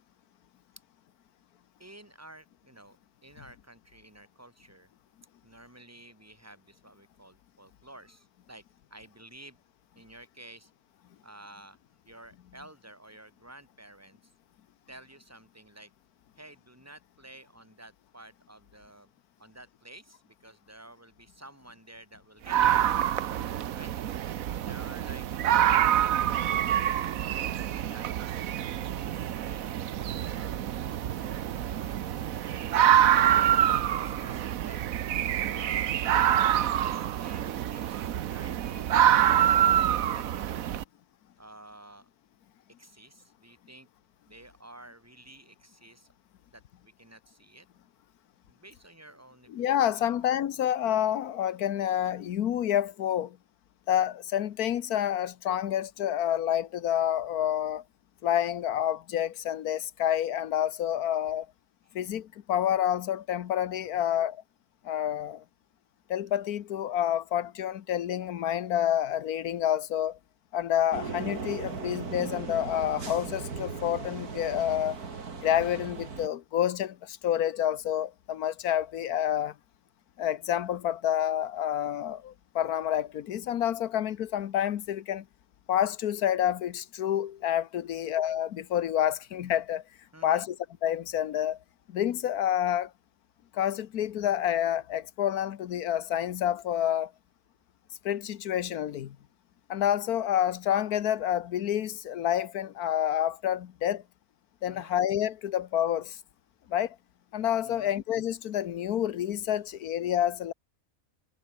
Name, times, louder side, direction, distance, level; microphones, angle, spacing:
voice 1, 1.8-3.0 3.2-4.9 5.4-8.6 8.9-9.6 10.0-10.7 11.2-11.8 12.0-14.3 14.9-15.9 16.4-19.1 19.4-22.8 23.3-23.9 24.5-25.3 27.7-28.6 29.4-32.0 32.6-33.5 33.9-34.8 35.5-38.9 41.4-42.1 42.8-43.9 44.3-46.1 46.5-47.7 48.4-50.2 57.4-57.5 61.9-62.0 63.9-64.1 90.1-90.5 104.7-104.9 107.6-108.0, right 1 dB, 10° right, 3.7 m, -52 dB
sound 1, 22.5-40.8, right 11 dB, 70° right, 1.2 m, -26 dB
voice 2, 49.5-53.4 53.9-57.8 58.2-61.5 61.9-64.4 64.8-65.4 66.1-70.2 70.5-75.0 75.4-79.5 80.2-85.2 85.7-89.8 90.2-90.6 90.8-91.6 91.9-92.9 93.5-97.1 98.0-99.2 99.7-104.0 104.6-106.2 106.7-106.9 107.3-110.5, left 10 dB, 90° left, 1.4 m, -28 dB
Fire Truck Passing, 70.9-76.3, right 5 dB, 85° right, 2.9 m, -37 dB
omnidirectional pair, 1.6 m